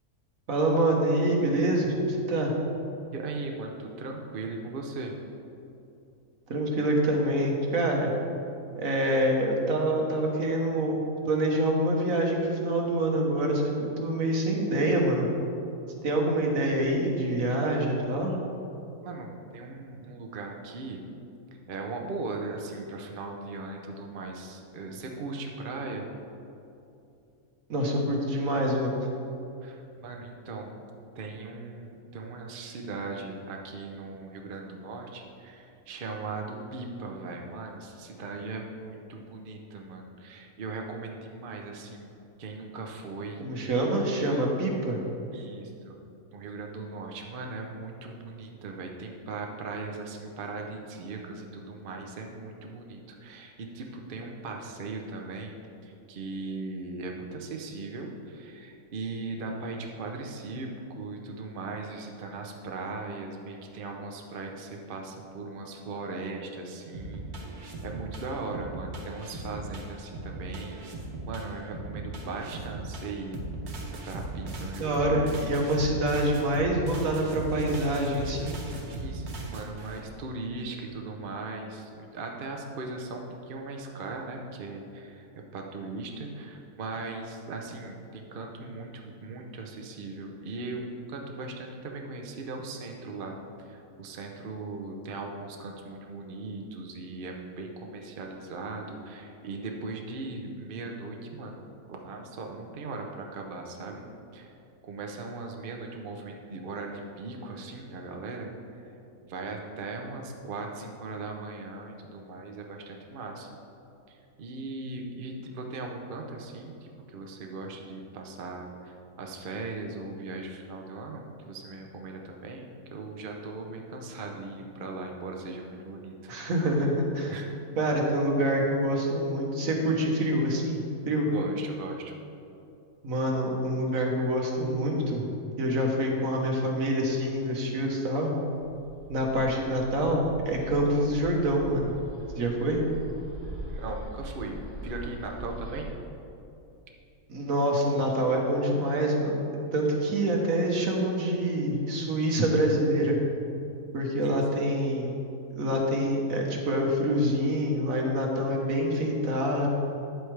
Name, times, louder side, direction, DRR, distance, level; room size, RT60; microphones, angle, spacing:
voice 1, 0.5-2.5 6.5-8.1 8.8-15.3 16.0-18.4 27.7-29.0 43.4-45.0 74.8-78.6 126.3-127.3 127.8-131.3 133.0-135.2 135.6-138.3 139.1-141.9 142.4-142.8 147.3-153.2 153.9-155.1 155.6-159.7, right 1 dB, 65° right, 0 dB, 1.5 m, -26 dB
voice 2, 3.1-5.1 19.0-21.0 21.7-26.0 29.6-30.7 31.2-43.7 44.2-44.5 45.3-45.9 46.3-67.3 67.8-70.8 71.2-73.4 74.1-75.3 75.5-75.7 78.9-85.3 85.5-104.0 104.3-104.5 104.9-108.9 109.3-113.5 114.1-126.3 127.3-127.6 131.3-132.2 143.7-145.9 154.2-154.4, right 3 dB, 50° right, 2 dB, 0.7 m, -38 dB
sound 1, 66.9-80.1, right 2 dB, 90° right, 1.5 m, -38 dB
Bird, 138.6-145.8, right 1 dB, 20° right, 1.2 m, -41 dB
9.3 x 7.9 x 3.3 m, 2.7 s
omnidirectional pair, 1.6 m